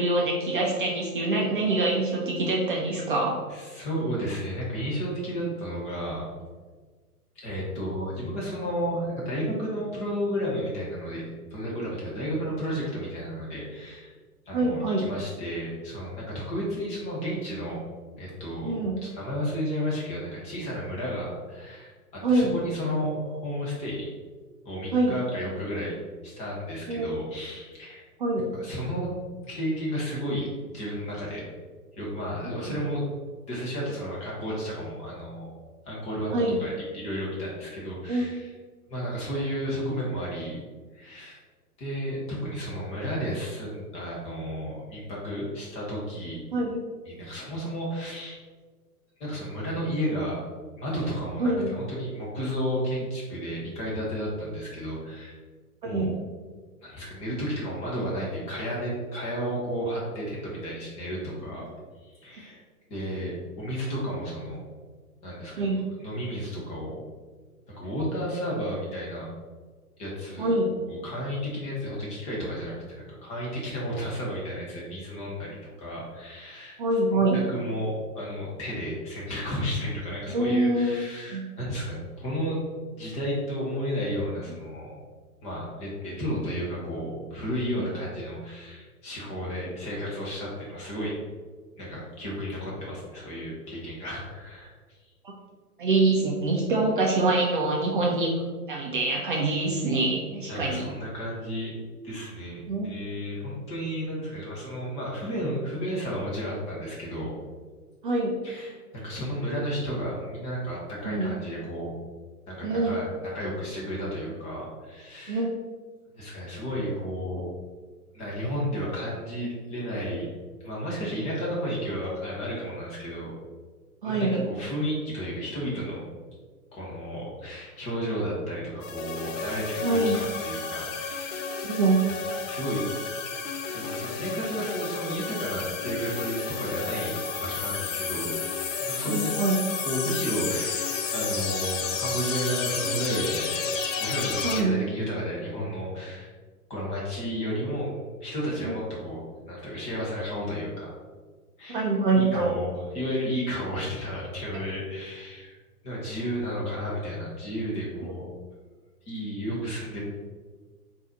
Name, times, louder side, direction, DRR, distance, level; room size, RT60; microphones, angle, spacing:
voice 1, 0.0-3.4 14.5-15.1 18.6-18.9 22.2-22.5 24.9-25.2 26.9-27.1 28.2-28.5 36.3-36.6 38.1-38.3 46.5-46.8 51.4-51.7 55.8-56.1 65.6-65.8 70.4-70.7 76.8-77.4 80.3-80.9 81.3-81.4 95.8-98.4 98.7-100.8 102.7-102.9 108.0-108.4 111.0-111.3 112.6-112.9 115.3-115.5 124.0-124.4 129.8-130.2 131.6-132.0 139.0-139.6 144.4-144.7 148.6-148.7 151.7-152.5, right 2 dB, 35° right, -2 dB, 0.5 m, -25 dB
voice 2, 3.5-6.3 7.4-11.2 11.5-14.1 14.5-17.8 18.2-24.1 24.6-26.0 26.2-28.0 28.5-29.1 29.5-30.5 30.7-31.4 32.0-33.0 33.5-35.5 35.9-36.3 36.6-38.5 38.9-40.6 40.9-41.4 41.8-46.4 47.1-48.4 49.2-50.4 50.8-55.4 55.8-56.2 56.8-61.6 62.0-62.6 62.9-64.6 65.2-65.7 66.0-67.0 67.7-69.3 70.0-70.5 70.9-76.8 77.1-82.6 82.9-85.0 85.4-91.1 91.8-95.0 100.5-101.8 102.0-107.3 108.4-111.9 112.5-115.4 116.2-117.4 118.1-120.3 120.6-123.3 124.0-126.0 126.7-131.4 132.4-132.8 133.6-138.3 138.8-139.4 139.8-143.5 144.0-146.3 146.7-147.9 148.2-150.9 151.6-151.8 152.1-155.6 155.8-158.2 159.1-160.0, equal, 15° left, -5 dB, 0.7 m, -32 dB
sound 1, 128.8-144.6, left 5 dB, 55° left, 0.6 m, -31 dB
3.9 x 2.7 x 3.9 m, 1.4 s
figure-of-eight pair, 120°, 46 cm